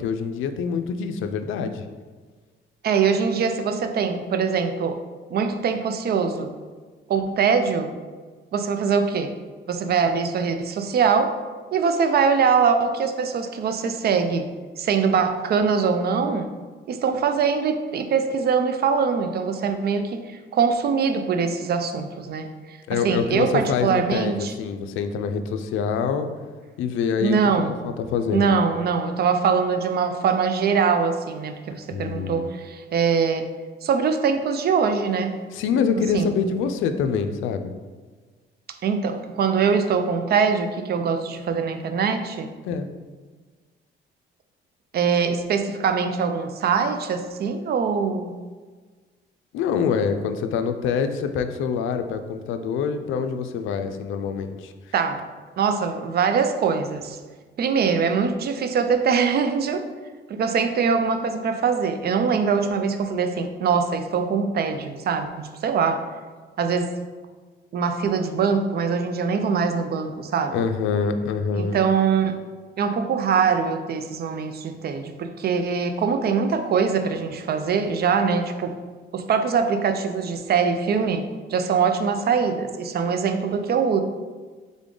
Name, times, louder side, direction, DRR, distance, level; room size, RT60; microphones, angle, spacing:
voice 1, 0.0-1.8 22.9-26.3 26.8-27.4 27.8-28.5 31.9-32.5 35.5-37.7 42.6-42.9 49.5-54.9 70.5-71.8, left 6 dB, 85° left, 8 dB, 0.4 m, -25 dB
voice 2, 2.8-5.0 5.3-6.5 7.1-7.9 8.5-9.3 9.7-11.3 11.7-14.5 14.8-16.5 16.9-24.5 27.2-27.8 28.3-33.5 33.8-35.4 36.1-36.3 38.8-42.5 44.9-48.3 54.9-55.2 55.6-57.2 57.6-59.8 60.3-66.0 66.6-66.9 67.7-70.6 71.6-72.4 72.8-78.8 79.1-84.0, right 6 dB, 50° right, 7 dB, 0.5 m, -23 dB
3.7 x 3.6 x 3.7 m, 1.4 s
cardioid pair, 90°, 20 cm